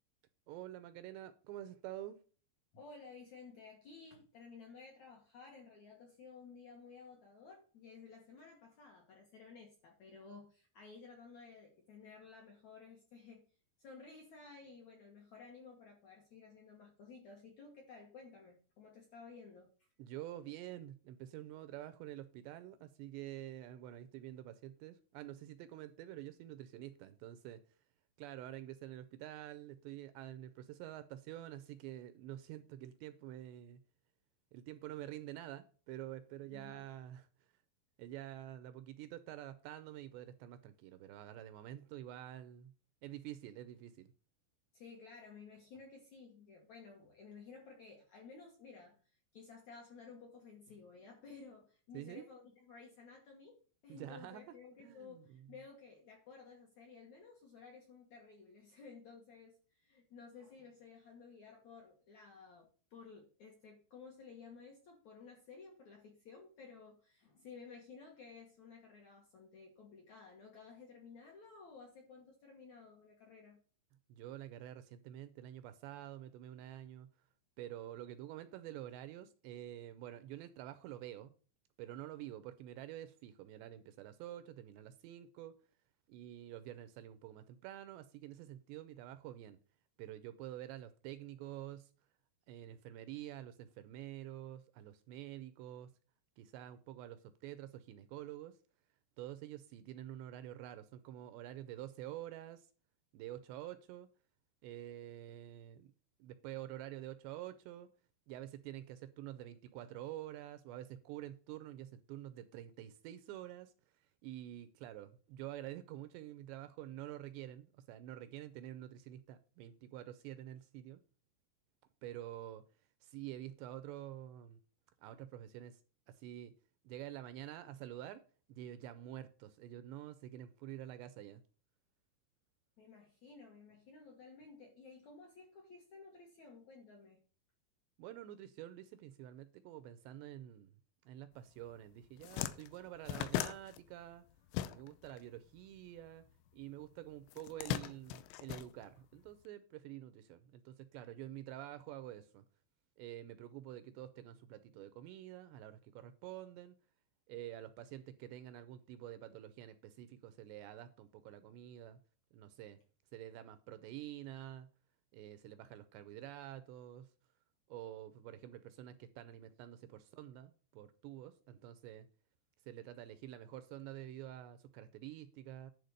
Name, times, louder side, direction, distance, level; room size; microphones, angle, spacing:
voice 1, 0.5-2.2 20.0-27.6 28.2-33.8 34.5-37.3 38.0-42.7 43.0-44.1 51.9-52.3 53.9-54.4 54.8-55.2 74.1-77.1 77.6-81.3 81.8-85.5 86.1-89.6 90.0-91.9 92.5-95.9 96.4-98.6 99.2-102.7 103.1-104.1 104.6-105.9 106.2-107.9 108.3-113.7 114.2-121.0 122.0-122.6 123.0-124.6 125.0-125.8 126.1-126.5 126.8-128.2 128.5-131.4 138.0-140.7 141.0-144.2 144.7-146.2 146.5-152.4 153.0-156.8 157.3-162.0 162.3-162.8 163.1-164.7 165.1-167.1 167.7-172.1 172.6-175.7, right 13 dB, 80° right, 2.6 m, -48 dB
voice 2, 2.7-13.5 13.8-19.9 36.5-36.9 44.7-73.6 132.8-137.2, left 5 dB, 65° left, 1.9 m, -55 dB
sound 1, 141.6-141.8 142.0-145.2 145.4-146.6 147.3-149.3, left 12 dB, 80° left, 2.9 m, -40 dB
11.0 x 4.3 x 6.5 m
omnidirectional pair, 5.4 m